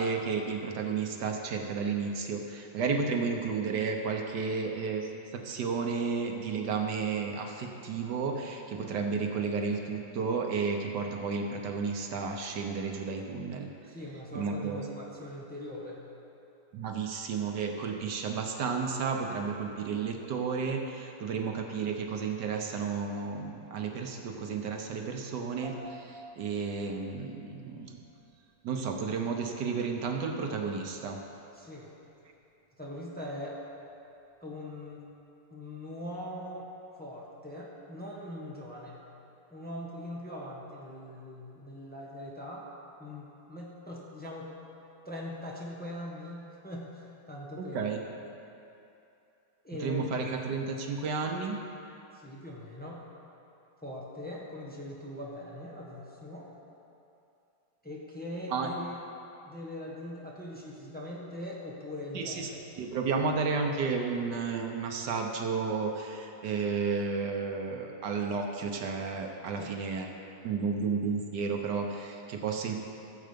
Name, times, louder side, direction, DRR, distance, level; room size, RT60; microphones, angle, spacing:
voice 1, 0.0-13.7 14.3-14.8 16.7-28.0 28.6-31.2 47.6-48.0 49.8-51.6 58.5-58.7 62.1-62.5 62.8-70.1 70.4-72.7, right 5 dB, 75° right, 3 dB, 1.5 m, -32 dB
voice 2, 13.8-16.0 31.6-31.9 32.8-33.6 34.4-35.0 35.5-36.7 37.0-39.0 39.5-42.7 43.0-44.5 45.0-47.9 49.6-50.3 52.1-53.0 53.8-56.5 57.8-59.0 59.4-62.6 69.6-69.7, left 1 dB, 5° left, -5 dB, 1.5 m, -41 dB
sound 1, 25.6-35.2, right 2 dB, 90° left, 2.7 m, -55 dB
15.0 x 7.7 x 5.2 m, 2.8 s
omnidirectional pair, 1.9 m